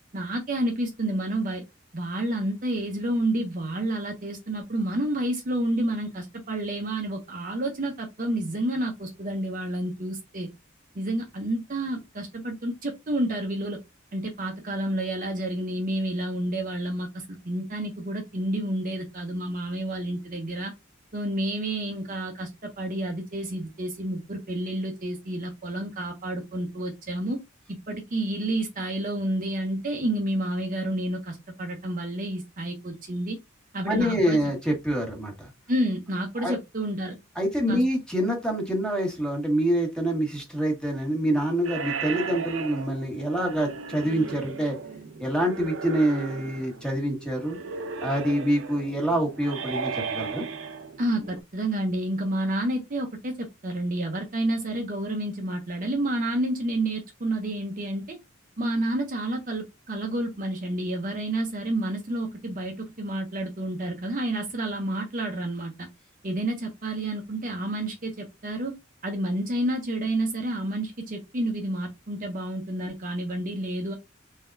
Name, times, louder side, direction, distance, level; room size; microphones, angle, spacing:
voice 1, 0.1-1.6 1.9-10.5 10.9-13.8 14.1-20.7 21.1-22.5 22.8-27.4 27.7-33.4 33.7-34.4 35.7-37.2 37.7-37.8 51.0-58.2 58.6-65.9 66.2-68.7 69.0-73.9, right 1 dB, 40° right, 0.8 m, -29 dB
voice 2, 33.9-35.5 36.4-36.5 37.3-44.7 45.2-47.6 48.0-50.5, right 1 dB, 5° left, 1.5 m, -26 dB
sound 1, 41.7-51.4, right 5 dB, 70° right, 0.7 m, -36 dB
3.8 x 3.6 x 2.6 m
head